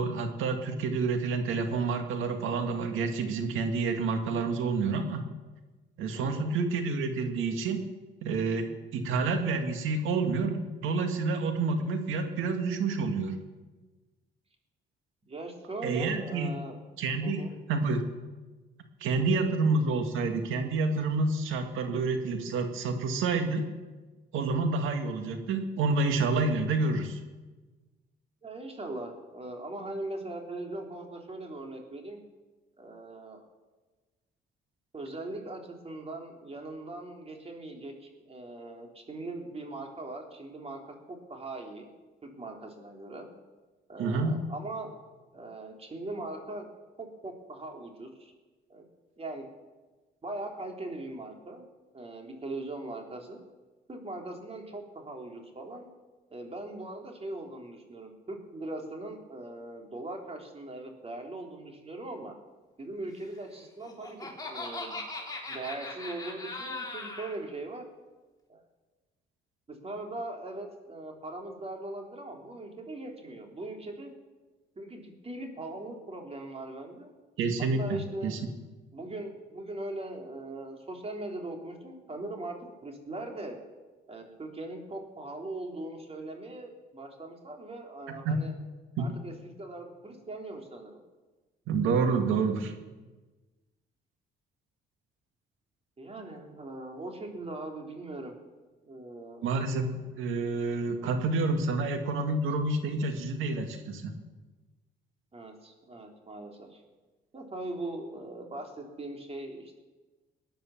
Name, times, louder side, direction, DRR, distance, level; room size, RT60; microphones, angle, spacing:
voice 1, 0.0-5.2 6.0-7.8 8.2-13.4 15.8-16.5 17.0-18.0 19.0-23.6 24.3-27.2 44.0-44.4 77.4-78.4 88.3-88.4 89.0-89.1 91.7-92.7 99.4-99.9 100.1-104.1, right 3 dB, 90° right, 6 dB, 2.0 m, -28 dB
voice 2, 6.1-6.6 15.2-16.8 17.2-17.5 28.4-32.2 32.8-33.4 34.9-41.9 42.2-43.3 43.9-45.0 45.3-46.7 47.0-48.3 48.7-48.9 49.2-49.5 50.2-51.7 51.9-53.4 53.9-55.9 56.3-62.3 62.8-65.0 65.5-67.8 68.5-68.6 69.7-74.1 74.8-77.1 77.8-78.4 78.9-82.6 82.8-83.6 84.1-88.5 89.0-89.3 89.6-91.0 96.0-98.4 98.8-99.5 101.0-101.2 105.3-106.8 107.3-109.8, right 2 dB, 30° right, 2 dB, 3.6 m, -40 dB
Laughter, 63.6-67.3, left 2 dB, 20° left, 3.6 m, -39 dB
19.0 x 10.5 x 7.3 m, 1.2 s
cardioid pair, 90°, 20 cm